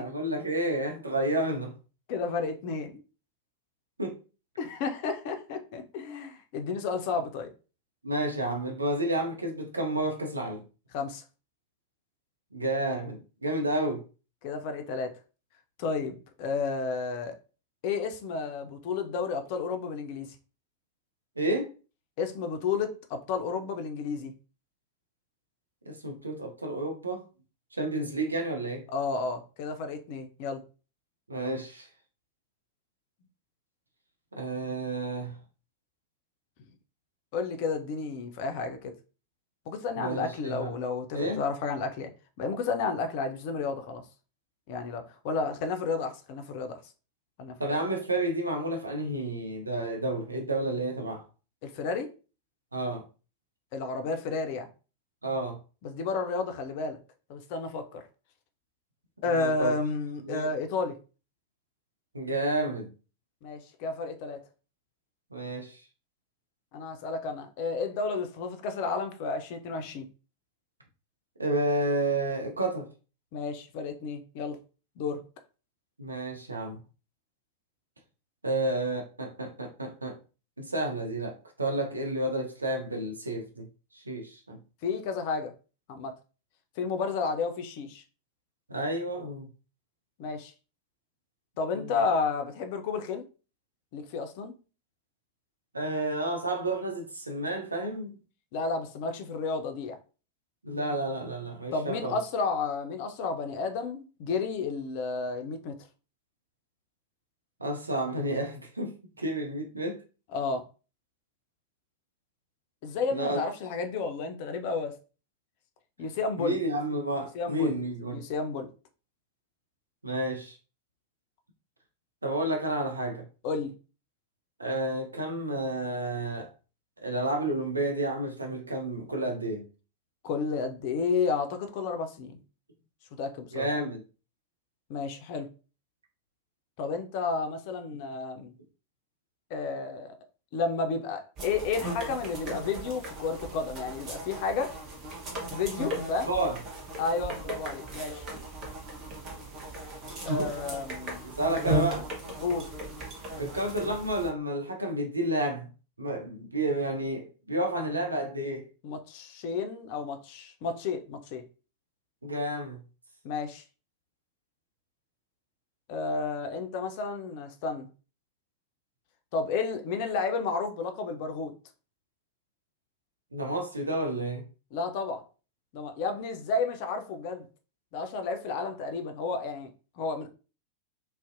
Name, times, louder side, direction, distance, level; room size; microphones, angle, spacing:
voice 1, 0.0-1.7 4.0-4.1 8.0-10.6 12.5-14.0 21.4-21.7 25.9-27.2 27.8-28.8 31.3-31.9 34.3-35.3 40.0-40.7 41.1-41.4 47.6-51.2 52.7-53.0 55.2-55.6 59.2-59.7 60.3-60.5 62.1-62.9 65.3-65.8 71.4-72.9 76.0-76.8 78.4-80.2 80.6-83.6 83.9-84.6 88.7-89.5 91.7-91.9 95.7-98.2 100.6-102.2 107.6-110.0 113.1-113.4 116.4-118.2 120.0-120.6 122.2-123.2 124.6-126.5 127.0-129.6 133.5-134.0 146.3-146.6 151.2-152.1 153.4-155.7 156.0-158.6 162.2-162.8 173.3-174.4, right 1 dB, 80° right, 0.5 m, -30 dB
voice 2, 2.1-3.0 4.6-7.5 10.9-11.2 14.4-15.1 15.8-17.4 17.8-20.3 22.2-24.3 28.9-30.6 37.3-38.9 39.7-42.1 42.4-44.0 44.7-46.8 47.4-47.8 51.6-52.1 53.7-54.7 55.8-57.0 57.3-58.0 59.2-61.0 63.4-64.4 66.7-70.0 73.3-74.6 75.0-75.2 84.8-85.5 85.9-86.1 86.8-88.0 90.2-90.5 91.6-93.2 93.9-94.5 98.5-100.0 101.7-105.7 110.3-110.7 112.8-115.0 116.0-116.6 117.3-117.8 118.1-118.7 123.4-123.7 130.2-132.4 133.2-133.7 134.9-135.5 136.8-138.5 139.5-140.2 140.5-144.8 145.5-146.3 147.0-148.3 150.2-151.2 152.4-152.7 158.8-161.4 163.2-163.6 165.9-167.9 169.3-171.5 174.7-175.2 175.7-177.5 177.9-179.7 180.0-180.3, left 4 dB, 45° left, 0.4 m, -31 dB
sound 1, 141.4-154.3, right 1 dB, 35° right, 0.7 m, -36 dB
2.5 x 2.0 x 2.4 m
figure-of-eight pair, 90°, 0 cm